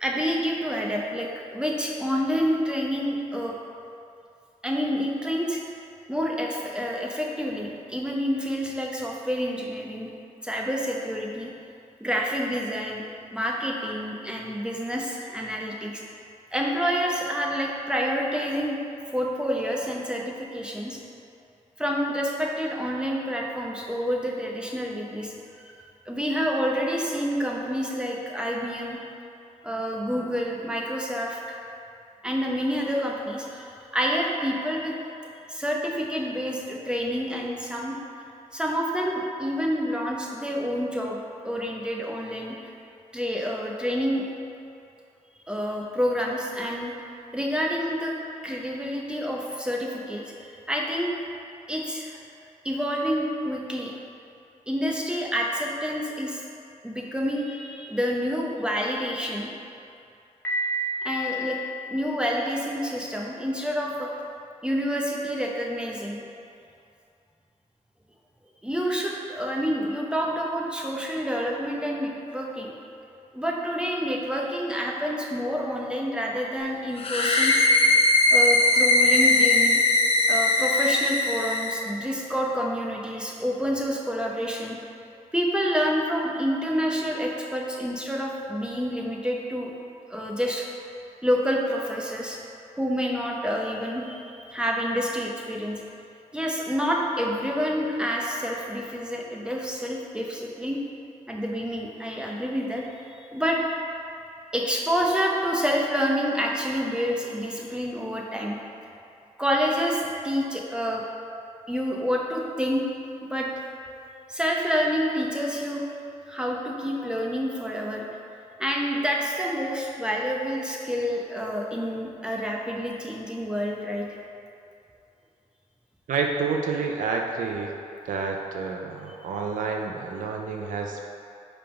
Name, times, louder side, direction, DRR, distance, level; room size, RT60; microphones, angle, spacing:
voice 1, 0.0-3.5 4.6-5.6 6.1-10.1 10.4-11.5 12.0-13.0 13.3-16.0 16.5-18.8 19.1-21.0 21.8-25.3 26.1-29.0 29.6-31.7 32.2-34.9 35.5-37.9 38.5-41.2 41.4-42.7 43.1-44.2 45.5-46.9 47.3-48.1 48.4-51.1 51.7-52.2 52.6-53.9 54.7-56.4 56.8-59.5 61.0-61.6 61.9-64.1 64.6-66.2 68.6-72.7 73.3-77.5 78.3-79.8 80.3-84.8 85.3-89.7 90.1-90.7 91.2-92.4 92.8-95.8 96.3-100.8 101.3-103.6 104.5-108.6 109.4-111.0 111.7-112.8 113.2-113.5 114.3-115.8 116.3-118.1 118.6-124.1, equal, 5° right, -2 dB, 0.8 m, -28 dB
Piano, 60.4-62.4, equal, 10° left, 1.4 m, -30 dB
sound 1, 77.0-81.8, left 2 dB, 45° left, 0.7 m, -20 dB
voice 2, 126.1-127.7 128.1-131.0, right 4 dB, 85° right, 2 dB, 0.4 m, -29 dB
5.7 x 3.5 x 4.9 m, 2.6 s
cardioid pair, 80°, 13 cm